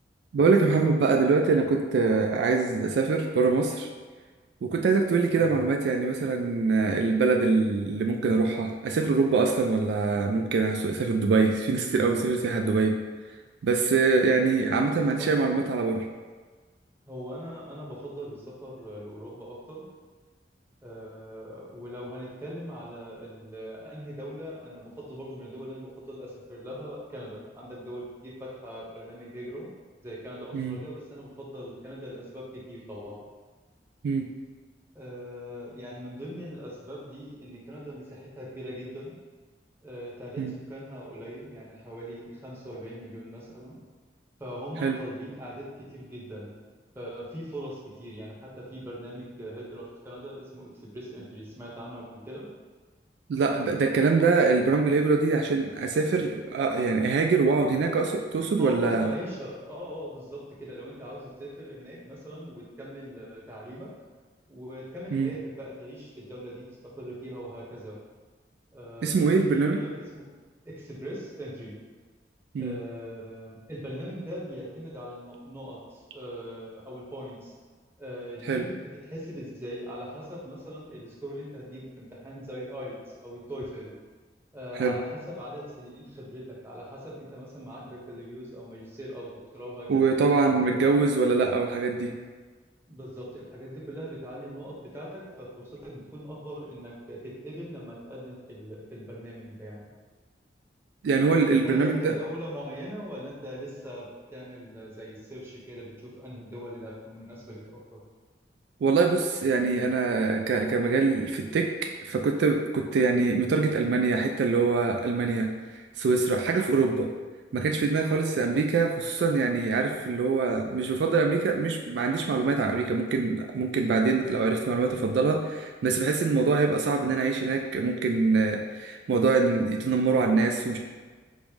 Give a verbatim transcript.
بقولك يا محمد بقى دلوقتي انا كنت آه، عايز اسافر برا مصر. وكنت عايزك تقولي كده معلومات، يعني مثلا آه، البلد اللي ممكن اروحها، اسافر اوروبا اصلا ولا ممكن اسافر دبي؟ في ناس كتير قوي بتسافر سياحه دبي. بس آه، يعني عامه ما عنديش اي معلومات على بره. هو انا انا بفضل السفر لاوروبا اكتر. أه ولو هنتكلم على ال- انهي دوله، انا بفضل برضو من الدول اللي انا بفضل اسافر لها كندا. عندك دول كتير فاتحه برنامج هجره زي كندا واستراليا، مم. بس انا بفضل كندا لاسباب كتير طبعا. مم. أه يعني من ضمن الاسباب دي ان كندا مساحتها كبيره جدا. أه تعداد مم. سكانها قليل، يعني حوالي خمسة وأربعين مليون مثلا. فهم حلو. طالبين أعداد كتير جدا. ففي فرص كتير، يعني حتى في برنامج هجرة في كندا اسمه اكسبريس انتري، سمعت عنه قبل كده؟ لا، ده, ده الكلام ده البرامج الهجرة دي عشان اسافر آه يعني اهاجر واقعد هناك، اقصد تقصد اه اه ولا؟ عيشة، اه اه بالظبط كده. لو انت عاوز تسافر هناك مثلا وتكمل آه، تعليمك وتكمل مم. حياتك بقى، تعيش في الدولة دي، تستقر فيها وهكذا. آه اسمه ايه في البرنامج؟ برنامج اسمه اكسبريس انتري. مم. آه، البرنامج ده بيعتمد على النقط آه، او البوينتس. دي حلو. بتتحسب ازاي؟ على حسب مثلا السكور اللي انت هتجيبه في امتحان زي الايلتس او التويفل. على حلو. حسب عدد سنين خبرتك، على حسب انت مثلا معاك بكالوريوس او ماجستير او دكتوراه وهكذا. وطبعا متجوز ولا لا والحاجات دي؟ بالظبط، الحاجات دي كلها بتعلي النقط بتاعتك، ففرصتك بتكون اكبر انك تتقبل لما تقدم في ال- في البرنامج ده يعني. يعني هو ال- البرنامج عندك ده. دولة معينة ولا أنت لسه بتعمل زي سيرش كده بتشوف أنهي الدول اللي هتكون مناسبة ليك أكتر؟ والله بص، يعني انا ك- كمجال في التك، فكنت كنت يعني متارجت المانيا، حته اللي هو المانيا، سويسرا، حاجه في اوروبا. ما كانش في دماغي خالص امريكا، خصوصا يعني عارف اللي هو مش بفضل امريكا، مش ما عنديش معلومات عن امريكا. ممكن ممكن بعدين لو عرفت معلومات افضلها. بس بحس ان الموضوع هيبقى صعب ان انا اعيش هناك. ممكن آه، موضوع ان يتنمروا على الناس.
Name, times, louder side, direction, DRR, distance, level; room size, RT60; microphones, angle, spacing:
voice 1, 0.3-3.9 4.6-13.0 13.6-16.1 30.5-30.8 34.0-34.3 40.4-40.5 44.8-45.0 53.3-59.1 65.1-65.3 69.0-69.8 72.5-72.8 78.4-78.7 84.8-85.0 89.9-92.2 101.0-102.1 108.8-117.1 117.5-130.8, right 4 dB, 65° right, 2 dB, 0.3 m, -24 dB
voice 2, 14.4-15.5 17.1-19.8 20.8-29.7 30.0-33.2 34.9-39.1 39.8-43.7 44.4-46.5 46.9-52.5 58.6-63.9 64.5-68.0 68.7-70.2 70.6-71.8 72.6-77.5 78.0-82.9 83.2-83.9 84.5-91.1 92.9-99.9 101.2-107.6 107.9-108.0, equal, 15° right, -5 dB, 0.9 m, -40 dB
5.2 x 2.0 x 4.7 m, 1.4 s
head